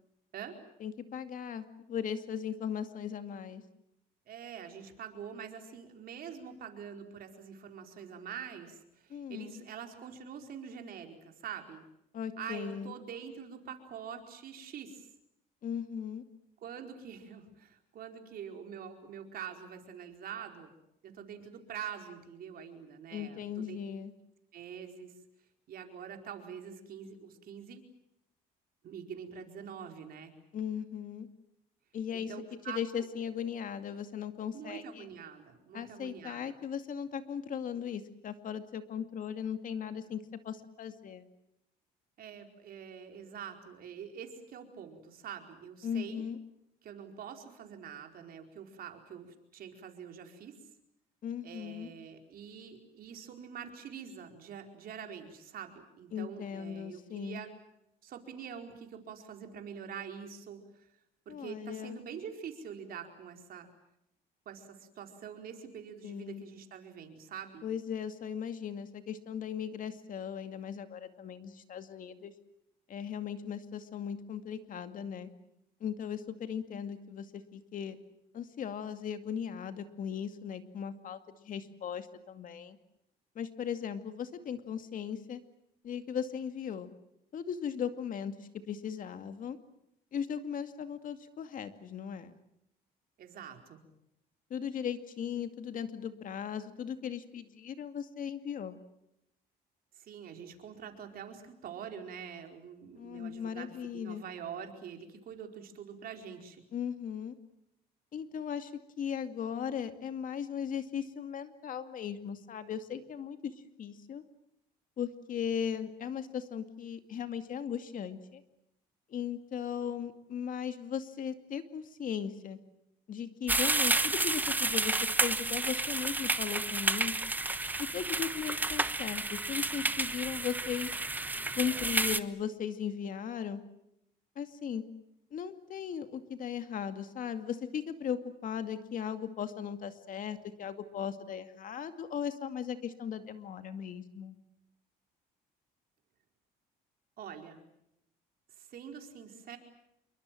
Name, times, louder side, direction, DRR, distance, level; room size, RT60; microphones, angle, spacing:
voice 1, 0.8-3.6 9.1-9.6 12.1-12.9 15.6-16.2 23.1-24.1 30.5-31.3 31.9-32.3 32.7-35.1 35.7-41.3 45.8-46.4 51.2-51.9 56.1-57.4 61.3-62.0 66.0-66.4 67.6-72.3 72.9-75.3 75.8-78.0 78.3-82.8 83.4-85.4 85.8-86.9 87.3-89.6 90.1-92.3 94.5-98.8 103.0-104.2 106.7-107.3 108.1-108.7 109.0-113.5 113.8-114.2 115.0-118.4 119.1-122.6 123.1-127.1 127.8-131.0 131.6-133.6 134.4-134.8 135.3-144.4, left 8 dB, 55° left, 9 dB, 2.3 m, -37 dB
voice 2, 4.3-11.8 12.4-15.1 16.6-20.7 21.0-23.8 24.5-25.1 25.7-27.8 28.8-30.3 32.3-33.1 34.5-36.5 42.2-46.2 46.8-50.6 51.4-57.5 58.0-60.9 61.2-63.7 64.4-67.6 93.2-93.8 100.0-106.6 147.2-147.6 148.5-149.6, right 8 dB, 60° right, 5 dB, 4.7 m, -45 dB
sound 1, 123.5-132.2, right 2 dB, 10° right, 1.1 m, -31 dB
28.0 x 23.5 x 7.7 m, 0.79 s
cardioid pair, 110°, 17 cm